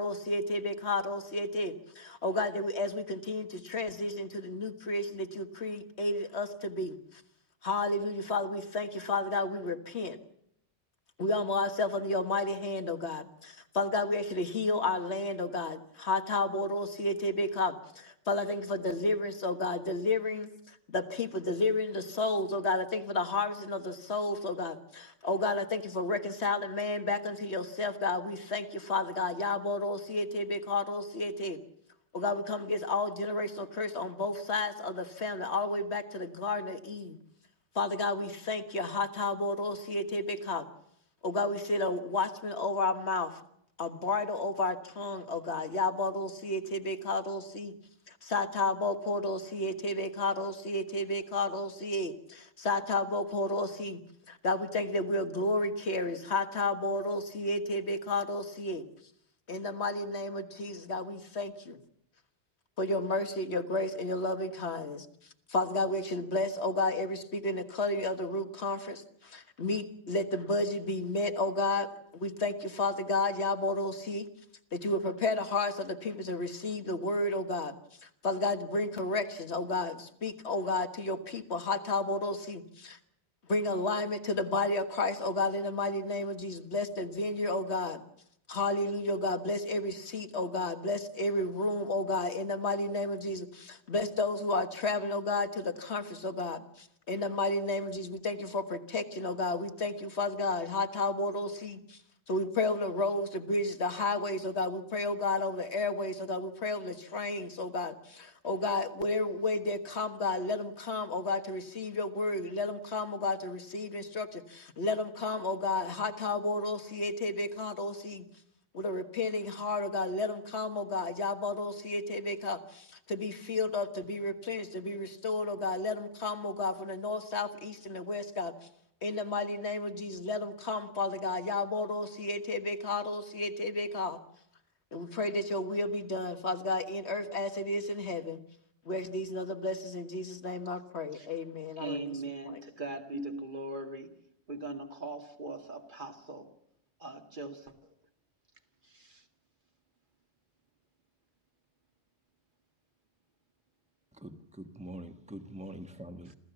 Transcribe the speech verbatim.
Oh God, that we, as we continue to transition to the new creation that you created us to be. Hallelujah, Father. We thank you, Father God. We repent. We humble ourselves under your mighty hand, oh God. Father God, we ask you to heal our land, oh God. Father, I thank you for deliverance, oh God, delivering the people, delivering the souls, oh God. I thank you for the harvesting of the souls, oh God. Oh God, I thank you for reconciling man back unto yourself, God. We thank you, Father God. Oh God, we come against all generational curse on both sides of the family, all the way back to the Garden of Eden. Father God, we thank you. Oh God, we set a watchman over our mouth, a bridle over our tongue, oh God. Satabo Kodo Siete Kado Siete Kado Sie Satabo Kodo Si. God, we thank you that we are glory carriers. Hatabo Siete Kado Sie. In the mighty name of Jesus, God, we thank you for your mercy, your grace, and your loving kindness. Father God, we ask you to bless, oh God, every speaker in the Cutting of the Root Conference. Meet, let the budget be met, oh God. We thank you, Father God, Yabodo Si, that you will prepare the hearts of the people to receive the word, oh God. Father God, to bring corrections, oh God. Speak, oh God, to your people. Hatabodo Si. Bring alignment to the body of Christ, oh God, in the mighty name of Jesus. Bless the vineyard, oh God. Hallelujah, oh God. Bless every seat, oh God. Bless every room, oh God, in the mighty name of Jesus. Bless those who are traveling, oh God, to the conference, oh God. In the mighty name of Jesus, we thank you for protection, oh God. We thank you, Father God. So we pray over the roads, the bridges, the highways, oh God. We pray, oh God, over the airways, oh God. We pray over the trains, oh God. Oh God, whatever way they come, God, let them come, oh God, to receive your word. Let them come, oh God, to receive instruction. Let them come, oh God, with a repenting heart, oh God. Let them come, oh God, to be filled up, to be replenished, to be restored, oh God. Let them come, oh God, from the north, south, east, and the west, God. In the mighty name of Jesus, let them come, Father God. And we pray that your will be done, Father God, in earth as it is in heaven. We ask these and other blessings in Jesus' name I pray. Amen. Amen. To God be the glory. We're going to call forth Apostle uh, Joseph. Good, good morning. Good morning, family.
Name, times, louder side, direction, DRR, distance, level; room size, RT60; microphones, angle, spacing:
voice 1, 0.0-7.2 7.6-10.2 11.2-31.6 32.1-37.2 37.8-40.7 41.2-43.4 43.8-47.7 48.1-54.0 54.3-58.9 59.5-61.8 62.8-65.1 65.5-74.3 74.7-77.8 78.0-83.0 83.5-88.0 88.5-102.0 102.3-118.3 118.7-128.5 129.0-134.2 134.9-138.4 138.9-142.2 143.1-143.4, left 2 dB, 80° left, 8 dB, 1.8 m, -32 dB
voice 2, 141.8-144.2 144.5-146.5 147.0-147.7 148.8-149.3 156.3-156.4, right 2 dB, 50° right, 4 dB, 2.2 m, -40 dB
voice 3, 154.2-156.3, right 1 dB, 5° right, 7 dB, 1.3 m, -44 dB
27.0 x 15.0 x 7.1 m, 0.73 s
omnidirectional pair, 1.1 m